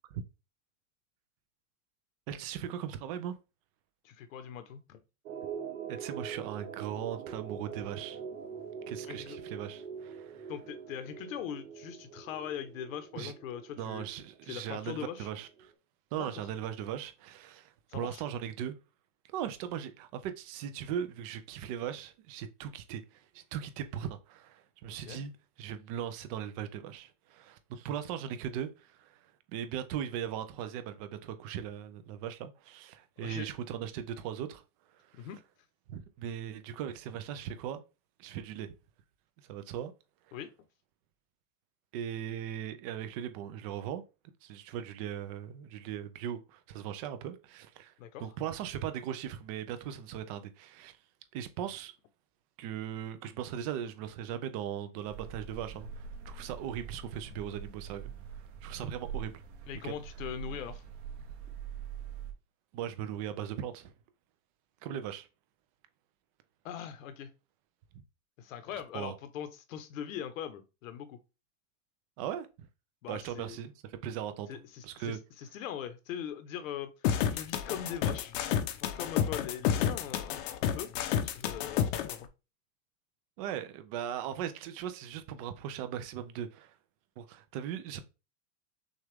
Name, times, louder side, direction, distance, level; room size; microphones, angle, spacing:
voice 1, 2.3-3.4 5.9-8.2 8.9-10.5 13.2-13.3 13.8-15.7 16.1-18.8 19.2-25.3 25.6-29.2 29.5-34.6 35.1-35.3 35.9-37.8 38.2-38.7 39.5-39.9 40.3-40.4 41.9-44.0 44.4-47.9 48.2-50.9 51.3-51.9 52.6-58.1 58.6-59.4 59.8-60.0 62.7-63.9 64.8-65.3 67.9-68.0 68.9-69.1 72.2-72.7 73.1-75.2 83.4-86.7 87.2-88.0, right 9 dB, 30° right, 0.4 m, -39 dB
voice 2, 4.0-5.0 9.1-9.4 10.5-14.1 14.5-15.3 16.2-16.4 17.9-18.2 25.0-25.2 33.2-33.5 35.1-35.4 40.3-40.5 48.0-48.2 59.7-60.8 66.6-67.3 68.4-71.2 73.0-73.6 74.5-78.4 78.8-80.9 81.2-82.3, left 9 dB, 85° left, 1.0 m, -41 dB
sound 1, 5.3-15.7, right 7 dB, 75° right, 1.4 m, -44 dB
sound 2, 55.1-62.3, right 7 dB, 55° right, 1.3 m, -44 dB
sound 3, 77.0-82.2, left 9 dB, 50° left, 0.6 m, -30 dB
6.3 x 2.4 x 3.4 m
supercardioid pair, 160°, 39 cm